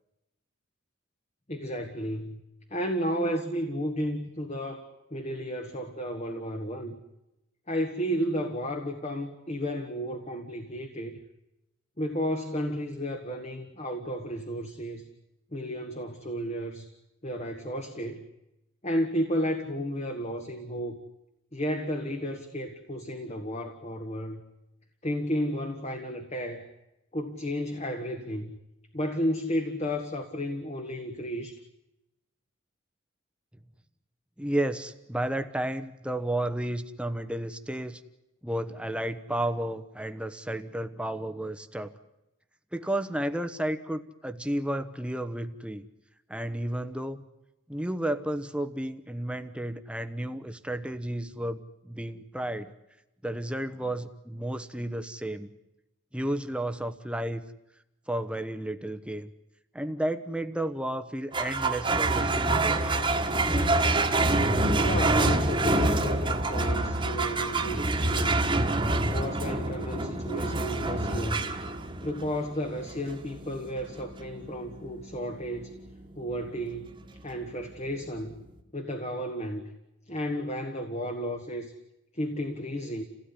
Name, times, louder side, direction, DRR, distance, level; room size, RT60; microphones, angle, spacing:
voice 1, 1.5-2.4 2.7-6.9 7.7-11.2 12.0-15.0 15.5-16.9 17.2-18.2 18.8-21.0 21.5-24.4 25.0-26.7 27.1-28.5 28.9-31.6 64.8-68.5 69.1-71.5 72.0-75.7 76.2-76.9 77.2-78.4 78.7-79.7 80.1-81.7 82.1-83.0, equal, 35° left, 5 dB, 1.5 m, -33 dB
voice 2, 34.4-38.0 38.4-41.9 42.7-45.8 46.3-47.2 47.7-52.7 53.2-55.5 56.1-57.4 58.1-59.3 59.7-63.0, right 1 dB, 5° right, 9 dB, 1.0 m, -32 dB
sound 1, 61.3-78.1, right 2 dB, 25° right, 1.7 m, -27 dB
28.5 x 16.5 x 9.9 m, 0.94 s
head